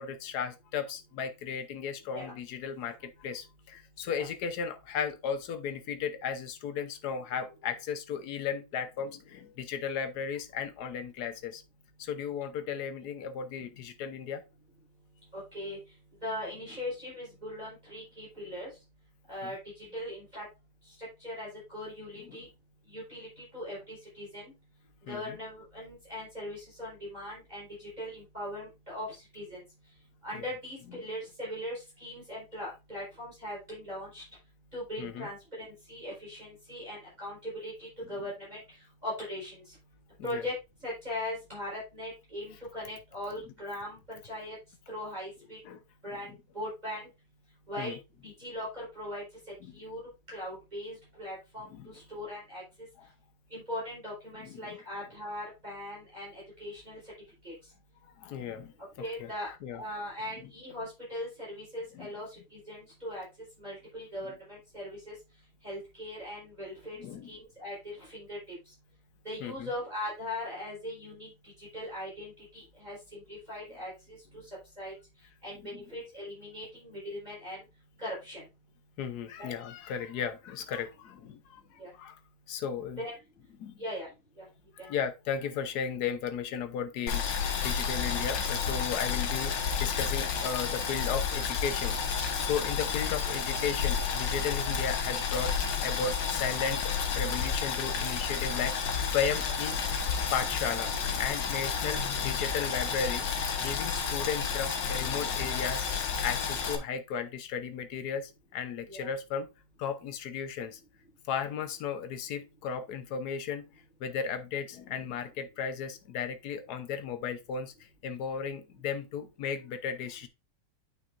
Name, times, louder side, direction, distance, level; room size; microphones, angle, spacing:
voice 1, 0.0-11.6 12.0-14.4 19.4-19.5 22.2-22.4 25.1-25.4 30.3-30.5 35.0-35.3 40.2-40.4 45.6-45.8 47.8-48.0 49.7-49.8 51.7-51.9 53.0-53.1 54.4-54.6 58.0-59.8 60.4-60.5 61.9-62.1 67.0-67.3 69.4-69.7 75.6-75.8 79.0-82.2 82.5-83.0 83.6-83.7 84.8-98.7 99.0-99.8 100.3-103.3 103.6-105.9 106.2-109.5 109.8-110.8 111.3-113.7 114.0-117.7 118.0-120.3, left 7 dB, 65° left, 1.4 m, -35 dB
voice 2, 15.3-15.8 16.2-18.7 19.3-20.4 21.2-22.5 22.9-24.5 25.1-29.1 29.3-29.6 30.2-34.2 34.7-38.6 39.0-39.8 40.2-40.5 40.8-44.6 44.9-45.6 46.0-47.1 47.7-48.0 48.2-49.2 49.7-50.0 50.3-52.6 53.5-57.0 57.4-57.5 59.0-63.2 63.6-65.1 65.6-67.0 67.3-68.6 69.2-71.3 71.6-74.2 74.8-74.9 75.4-77.6 78.0-78.4 79.4-79.6 81.8-81.9 83.0-83.1 83.8-84.1 84.4-84.5 101.9-102.0 108.9-109.1, left 1 dB, 20° right, 4.7 m, -40 dB
Boiling, 87.1-106.8, left 6 dB, 80° left, 1.9 m, -31 dB
8.9 x 6.3 x 2.6 m
omnidirectional pair, 1.9 m